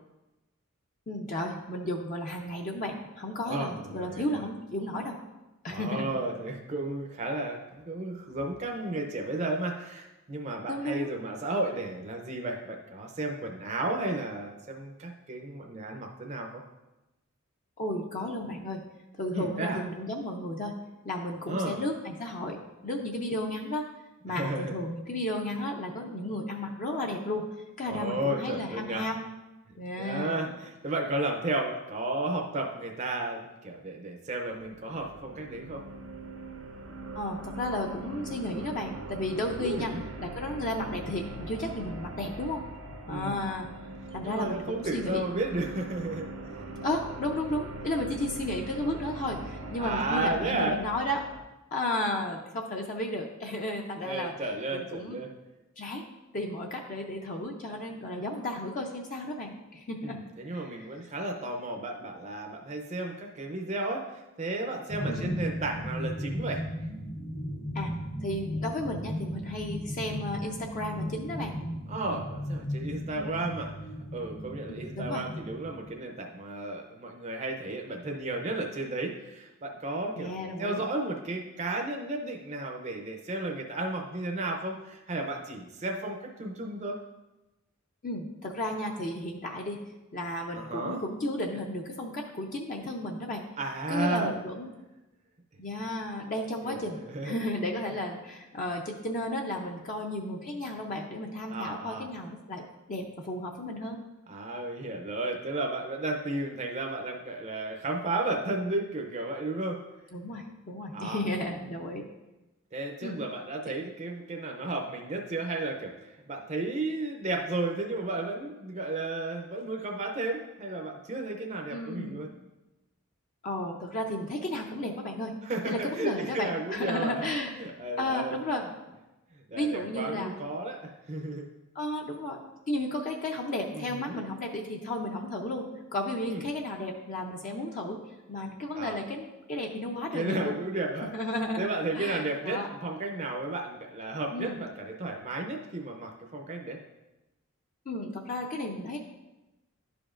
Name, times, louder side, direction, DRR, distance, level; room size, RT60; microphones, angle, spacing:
voice 1, 1.1-5.2 5.6-6.2 10.7-11.1 17.8-18.8 19.2-20.7 21.0-23.8 24.2-27.4 27.8-29.2 29.8-30.5 37.1-39.9 40.2-42.6 43.1-43.7 44.1-45.2 46.8-51.3 51.7-54.3 54.7-55.2 55.8-56.1 56.3-60.2 60.5-60.9 65.1-65.4 67.7-67.9 68.2-71.6 72.1-72.2 74.7-75.2 80.2-80.8 88.0-89.8 90.1-93.4 93.9-94.7 95.6-97.0 97.2-104.0 110.1-112.0 113.0-113.1 121.7-122.3 123.4-125.3 125.7-127.7 128.0-128.6 129.6-130.3 131.7-138.0 138.3-140.6 141.1-141.7 141.9-142.7 144.3-144.6 147.9-149.0, left 1 dB, 40° left, 1 dB, 0.5 m, -33 dB
voice 2, 3.5-4.5 5.7-16.6 19.3-19.8 21.4-21.8 24.3-24.7 27.9-29.1 30.0-35.8 39.6-40.0 43.1-43.5 44.2-46.6 49.8-50.8 54.0-55.3 60.0-66.6 71.9-73.7 74.1-87.0 90.5-91.0 93.6-94.4 96.6-97.4 101.5-102.1 104.3-109.8 110.9-111.2 112.7-122.3 125.4-127.3 127.6-128.3 129.5-131.5 133.7-134.2 136.3-136.4 138.7-138.9 140.1-141.1 141.6-146.8, right 2 dB, 35° right, 2 dB, 0.5 m, -33 dB
sound 1, 34.4-51.4, right 2 dB, 75° right, 0.8 m, -41 dB
sound 2, 64.9-75.9, equal, 90° left, 1.3 m, -36 dB
10.5 x 5.1 x 2.4 m, 1.0 s
head